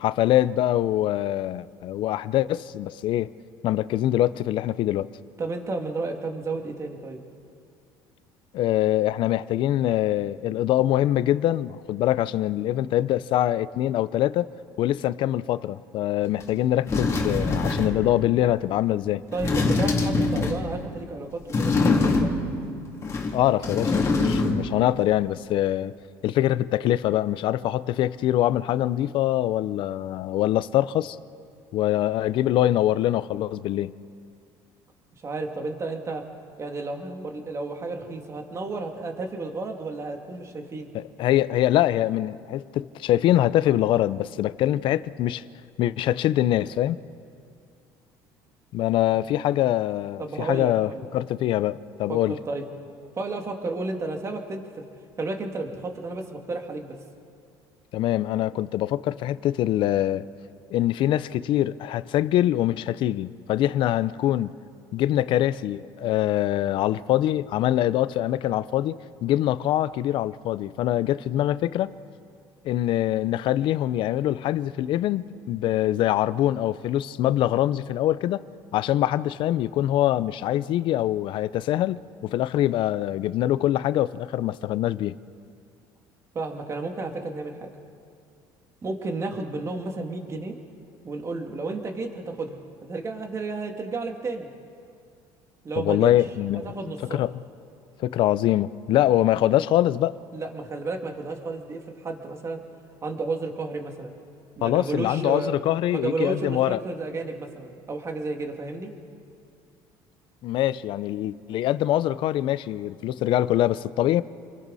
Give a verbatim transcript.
حفلات بقى و... واحداث، بس ايه احنا مركزين دلوقتي في اللي احنا فيه دلوقتي. طب انت من رأيك طب نزود ايه تاني طيب؟ آه، احنا محتاجين، آه، الاضاءة مهمة جدا، خد بالك عشان الايفنت هيبدأ الساعة اتنين او تلاتة ولسه مكمل فترة، فمحتاجين نركز آه، عشان الاضاءة بالليل هتبقى عاملة ازاي. طيب انت تعرف حد بتاع اضاءة؟ انا عارف انت ليك علاقات وكده. اعرف يا باشا، مش مش هنعطر يعني، بس آه، الفكرة في التكلفة بقى، مش عارف احط فيها كتير واعمل حاجة نظيفة ولا ولا استرخص واجيب اللي هو ينور لنا وخلاص بالليل. مش عارف. طب انت انت يعني لو هنور، لو حاجة رخيصة هتنور هت- هتفي بالغرض ولا هتكون مش شايفين؟ هي هي لا، هي من حتة شايفين هتفي بالغرض، بس بتكلم في حتة مش مش هتشد الناس، فاهم؟ ما انا في حاجة طب في هقول لك حاجة هقول لك فكرت فيها بقى، طب قول فكر لي. طيب. ف- لا فكر، قول انت، انا سابك انت. خلي بالك انت اللي بتخطط، انا بس بقترح عليك بس. تمام، انا كنت بفكر في حتة ال ان في ناس كتير هتسجل ومش هتيجي، فدي احنا هنكون جبنا كراسي آه على الفاضي، عملنا اضاءات في اماكن على الفاضي، جبنا قاعة كبيرة على الفاضي، فانا جت في دماغي فكرة ان نخليهم يعملوا الحجز في الايفنت ب- زي عربون او فلوس، مبلغ رمزي في الاول كده، عشان ما حدش فاهم يكون هو مش عايز يجي او هيتساهل، وفي الاخر يبقى جبنا له كل حاجة وفي الاخر ما استفدناش بيها. فاهمك. انا ممكن على فكرة نعمل حاجة، ممكن ناخد منهم مثلا مية جنيه ونقول له لو انت جيت هتاخدها، هترجع هترجع هترجع لك تاني، لو طب ما والله جيتش م- هتاخد نصها. فكرة فكرة عظيمة. لا هو ما ياخدهاش خالص بقى. لا ما خلي بالك، ما ياخدهاش خالص دي. افرض حد مثلا عنده عذر قهري مثلا، ما خلاص، اللي جابولوش عنده عذر ما قهري يجي جابولهمش يقدم ورق. فوتوغرافرز اجانب مثلا او حاجه زي كده، فاهمني؟ ماشي، يعني اللي يقدم عذر قهري ماشي، الفلوس ترجع له كلها، بس الطبيعي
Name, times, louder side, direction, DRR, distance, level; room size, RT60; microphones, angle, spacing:
voice 1, 0.0-3.3 3.6-5.1 8.5-14.5 14.8-19.2 23.3-25.9 26.2-31.2 31.7-33.9 40.9-45.4 45.8-47.0 48.7-52.3 57.9-60.3 60.7-64.5 64.9-71.9 72.6-78.4 78.7-85.2 95.8-96.7 97.1-97.3 98.0-100.1 104.6-106.8 110.4-114.2, left 13 dB, 60° left, 16 dB, 0.6 m, -24 dB
voice 2, 5.4-7.2 19.3-22.3 35.2-36.2 36.6-40.9 50.2-51.1 52.1-52.6 53.2-54.9 55.2-57.0 86.3-87.7 88.8-90.5 91.0-94.5 95.6-96.1 96.5-97.2 100.3-102.6 103.0-104.1 104.6-105.6 105.9-108.9, right 3 dB, 30° right, 3 dB, 2.5 m, -32 dB
sound 1, 16.4-16.5 16.9-18.0 19.3-20.7 21.5-22.6 23.0-24.7 25.0-25.1, left 3 dB, 30° left, 2.8 m, -23 dB
29.0 x 22.5 x 4.2 m, 2.3 s
cardioid pair, 110°, 9 cm